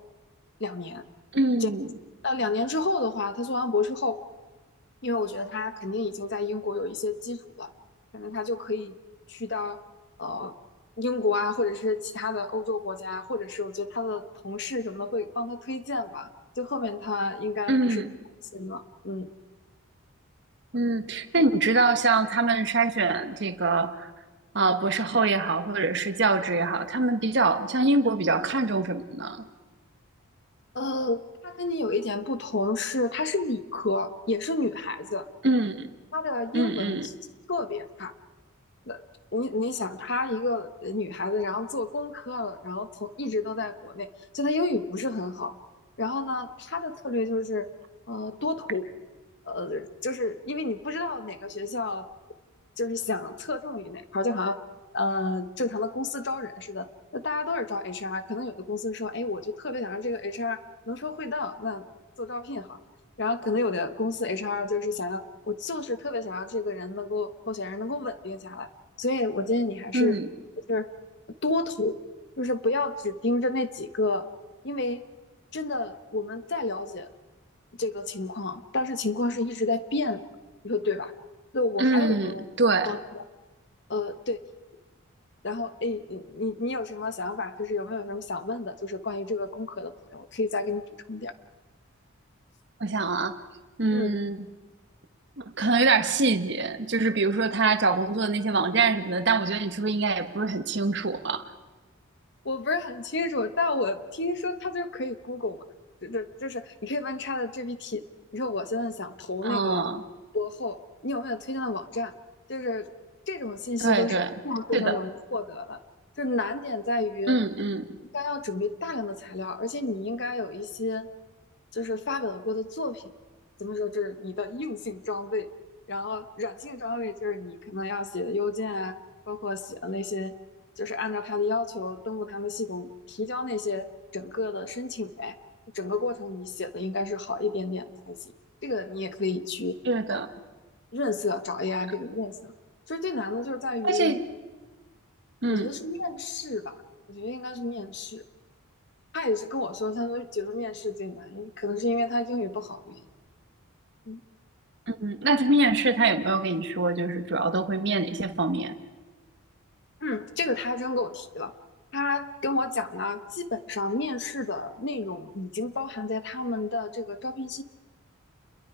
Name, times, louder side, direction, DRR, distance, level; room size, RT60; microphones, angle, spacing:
voice 1, 0.6-1.0 1.6-1.7 2.2-4.2 5.0-7.7 8.1-8.9 9.3-9.8 10.2-10.5 11.0-16.3 16.6-18.0 18.5-19.3 30.7-35.3 36.1-37.0 37.5-38.1 38.9-39.0 39.3-44.1 44.3-45.6 46.0-47.7 48.1-48.9 49.5-52.1 52.8-54.6 54.9-61.9 62.2-62.8 63.2-68.7 69.0-70.2 70.7-70.9 71.4-72.0 72.4-74.3 74.6-75.0 75.5-77.1 77.8-80.2 80.6-81.1 81.5-82.4 82.8-83.2 83.9-84.4 85.4-90.8 91.1-91.3 93.9-94.1 102.4-105.6 106.0-108.0 108.3-109.9 110.3-112.1 112.5-112.9 113.3-115.8 116.2-117.3 118.1-121.1 121.7-123.0 123.6-125.5 125.9-129.0 129.3-130.3 130.8-135.4 135.7-138.3 138.6-139.8 140.1-140.2 140.9-142.5 142.9-144.2 145.5-146.8 147.1-148.2 149.1-153.1 154.1-154.2 160.0-161.5 161.9-167.6, left 3 dB, 50° left, 11 dB, 1.1 m, -30 dB
voice 2, 1.3-1.9 17.7-18.1 20.7-24.1 24.5-29.5 35.4-35.9 36.5-37.1 69.9-70.3 81.8-83.0 92.8-93.4 93.8-94.4 95.4-101.5 109.4-110.0 113.8-114.3 114.7-115.0 117.3-117.9 139.8-140.3 143.8-144.2 145.4-145.7 154.9-158.8, right 3 dB, 50° right, 10 dB, 1.2 m, -24 dB
29.0 x 22.5 x 4.9 m, 1.2 s
head